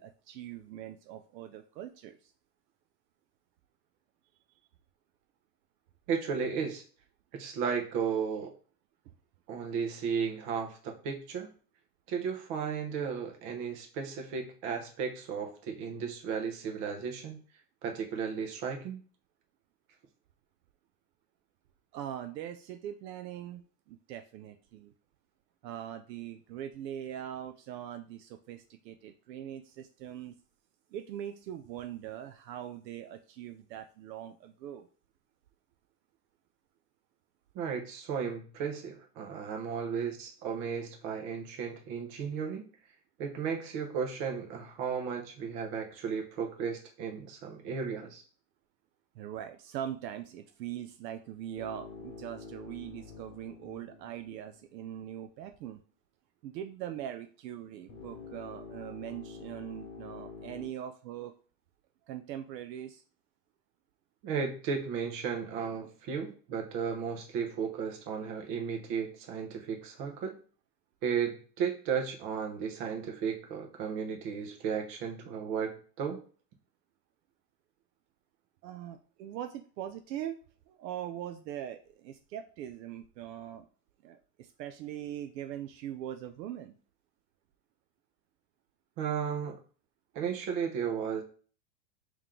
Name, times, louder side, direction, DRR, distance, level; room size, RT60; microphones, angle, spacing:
voice 1, 0.0-2.3 21.9-23.6 23.9-24.9 25.6-30.3 30.9-34.9 49.1-55.8 56.4-61.3 62.1-63.0 78.6-80.4 80.7-83.7 84.0-86.7, right 11 dB, 80° right, 7 dB, 0.6 m, -41 dB
voice 2, 6.1-6.8 7.3-8.5 9.5-11.5 12.1-17.4 17.8-19.0 37.5-42.7 43.2-48.2 64.2-70.3 71.0-76.2 89.0-89.6 90.1-91.2, right 6 dB, 40° right, 3 dB, 1.0 m, -34 dB
sound 1, 51.5-54.9 57.9-60.7, left 4 dB, 20° left, 1.5 m, -47 dB
3.5 x 3.1 x 3.7 m, 0.41 s
supercardioid pair, 145°, 49 cm